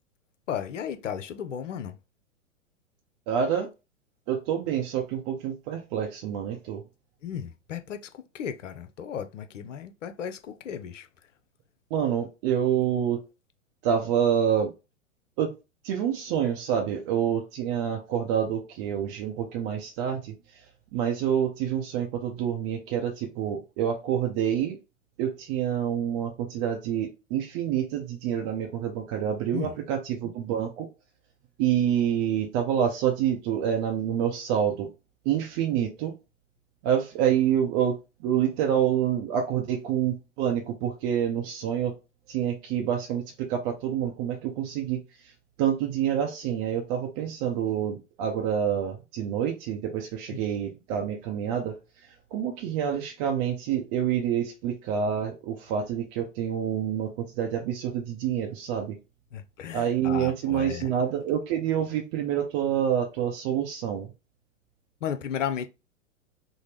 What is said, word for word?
Opa, e aí, Thales, tudo bom, mano? Cara, eu tô bem, só que um pouquinho perplexo, mano, e tô. Hum, perplexo com o quê, cara? Tô ótimo aqui, mas perplexo com o quê, bicho? Mano, eu tava. Eu tive um sonho, sabe? Eu tinha acordado o quê? Hoje um pouquinho mais tarde, mas eu tive um sonho enquanto eu dormia que era tipo: eu acordei, eu tinha uma quantidade infinita de dinheiro na minha conta bancária. Eu abri o Hum, aplicativo do banco e tava lá só dito, é, na- no meu saldo infinito. Aí, eu, aí eu, eu literal acordei com um pânico, porque no sonho eu tinha que basicamente explicar para todo mundo como é que eu consegui tanto dinheiro assim. Aí eu tava pensando agora de noite, depois que eu cheguei da minha caminhada, como que realisticamente eu iria explicar o fato de que eu tenho uma quantidade absurda de dinheiro, sabe? Aí, ah, antes de pô, mais é. nada, eu queria ouvir primeiro a tua, a tua solução. Mano, primeiramente,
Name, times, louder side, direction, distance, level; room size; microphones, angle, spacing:
voice 1, 0.5-2.0 7.2-11.1 29.5-29.7 50.3-50.5 59.3-60.9 65.0-65.7, left 8 dB, 65° left, 0.7 m, -34 dB
voice 2, 3.3-3.7 4.3-6.8 11.9-13.2 13.8-14.7 15.4-15.5 15.8-20.3 20.9-24.8 25.2-30.9 31.6-34.9 35.2-36.1 36.8-41.9 42.3-45.0 45.6-51.8 52.3-59.0 59.7-64.1, right 9 dB, 30° right, 0.6 m, -27 dB
3.5 x 2.0 x 3.2 m
figure-of-eight pair, 105°, 40 cm